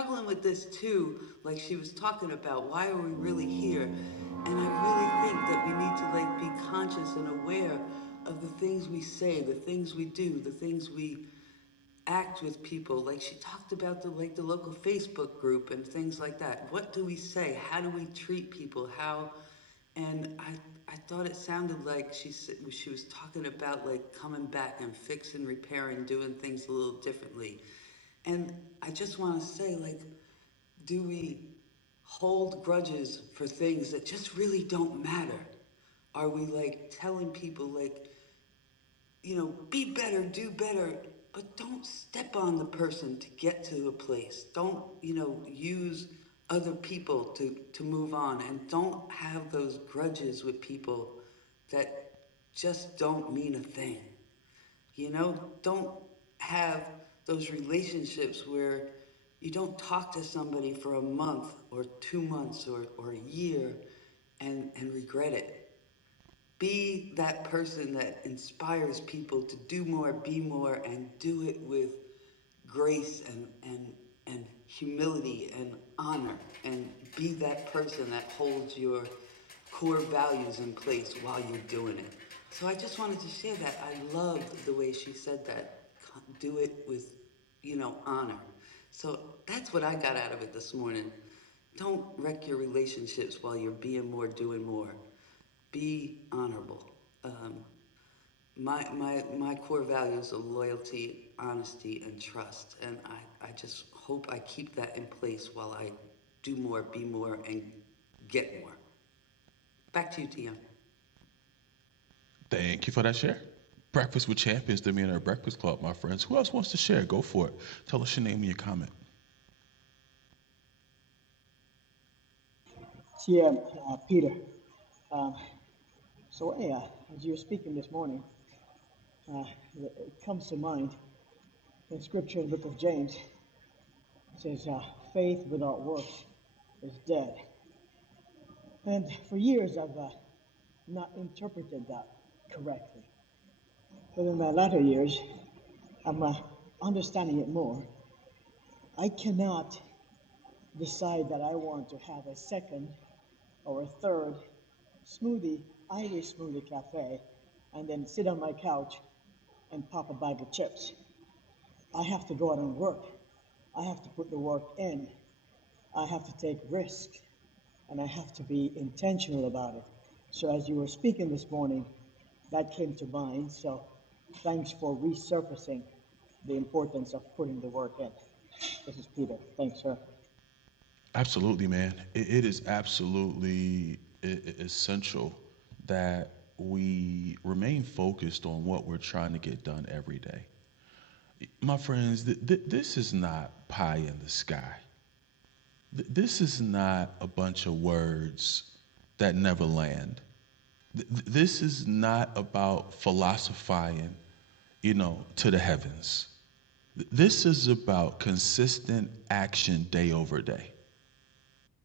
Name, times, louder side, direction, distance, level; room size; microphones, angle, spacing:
voice 1, 0.0-11.6 12.1-20.6 20.9-28.5 28.8-30.0 30.8-31.4 32.1-35.5 36.1-38.2 39.2-41.0 41.3-46.1 46.5-51.1 51.7-51.9 52.5-54.1 54.6-54.7 54.9-55.9 56.4-56.9 57.3-58.8 59.4-64.1 64.4-65.4 66.6-71.9 72.6-73.9 74.3-76.9 77.2-85.7 86.0-87.0 87.6-89.2 89.5-95.0 95.2-95.4 95.7-96.9 97.2-97.6 98.6-105.9 106.4-107.7 108.2-108.8 109.9-110.6, left 5 dB, 45° left, 3.5 m, -35 dB
sound 1, 3.1-9.2, right 5 dB, 45° right, 1.3 m, -34 dB
sound 2, 76.1-86.5, left 2 dB, 20° left, 7.3 m, -53 dB
voice 2, 112.5-113.4 113.9-118.9 181.1-184.0 184.2-185.3 185.9-186.3 186.6-190.4 191.6-194.8 195.9-198.6 199.2-200.2 200.9-204.2 204.8-206.3 207.0-210.7, right 11 dB, 80° right, 1.2 m, -30 dB
voice 3, 123.3-124.4 125.1-125.6 126.3-128.2 129.3-131.0 131.9-133.3 134.3-136.3 136.8-137.4 138.4-140.2 140.9-142.1 142.5-142.8 143.9-147.9 148.7-150.0 150.4-152.9 153.6-154.4 155.1-155.6 155.9-157.2 157.7-159.0 159.7-160.9 161.9-163.1 163.7-165.1 165.9-167.1 167.9-169.8 170.3-171.9 172.5-173.8 174.3-175.9 176.4-178.1 178.5-180.0, right 2 dB, 15° right, 1.7 m, -33 dB
30.0 x 28.5 x 4.4 m
wide cardioid pair, 125°, 41 cm